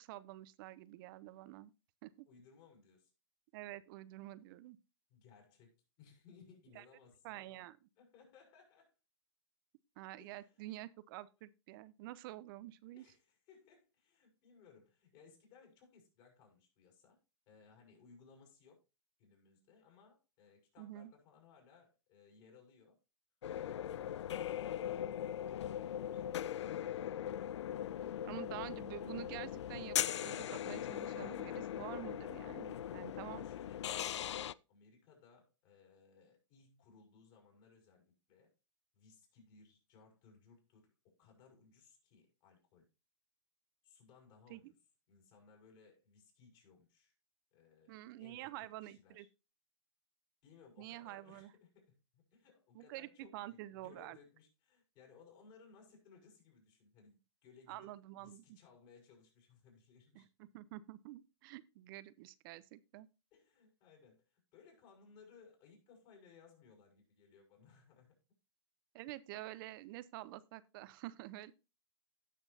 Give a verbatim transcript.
sallamışlar gibi geldi bana. Uydurma mı diyorsun? Evet, uydurma diyorum. Gerçek. Ya İnanamazsın lütfen ama. ya. Ha, ya dünya çok absürt bir yer. Nasıl oluyormuş bu iş? Bilmiyorum. Ya eskiden çok eskiden kalmış bu yasa. Eee, hani uygulaması yok günümüzde ama eee, Hı hı. kitaplarda falan hala eee, yer alıyor. Ama daha önce bö- bunu gerçekten yapmaya çalışan birisi var mıdır yani? Yani Ya tamam. şöyle söyleyeyim. Amerika'da eee, ilk kurulduğu zamanlar özellikle viskidir, cartır, curtur o kadar ucuz ki alkol. Sudan daha Peki ucuz. İnsanlar böyle viski içiyormuş. Ee, hmm, en niye fakir hayvanı kişiler. ittirip Bilmiyorum o niye kadar hayvanı? o Bu kadar garip bir çok ki fantezi oluyor gölet artık. üretmiş. Yani onu, onların Nasrettin Hocası gibi düşün. Hani göle gidip Anladım viski anladım. çalmaya çalışmış olabilir. Garipmiş gerçekten. Aynen. Böyle kanunları ayık kafayla yazmıyorlar gibi geliyor bana. Evet ya öyle ne sallasak da öyle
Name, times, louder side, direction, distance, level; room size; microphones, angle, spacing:
voice 1, 0.0-1.7 2.0-2.1 3.5-4.8 6.8-6.9 7.2-7.8 10.0-13.0 20.8-21.1 28.2-33.4 44.5-44.7 47.9-49.3 50.8-51.5 52.7-54.2 57.7-58.6 60.1-63.1 68.9-71.5, right 16 dB, 45° right, 0.7 m, -48 dB
voice 2, 2.3-3.1 5.1-5.7 6.0-7.7 8.0-8.9 10.2-10.7 12.9-17.2 17.5-18.8 19.2-22.9 23.5-26.5 33.3-38.5 38.9-42.9 43.8-44.8 45.1-47.1 47.5-49.3 50.4-60.3 63.3-64.3 64.5-68.2, left 5 dB, 45° left, 5.7 m, -63 dB
sound 1, 23.4-34.5, left 10 dB, 70° left, 0.4 m, -40 dB
16.5 x 6.3 x 2.8 m
hypercardioid pair, 115°, 15 cm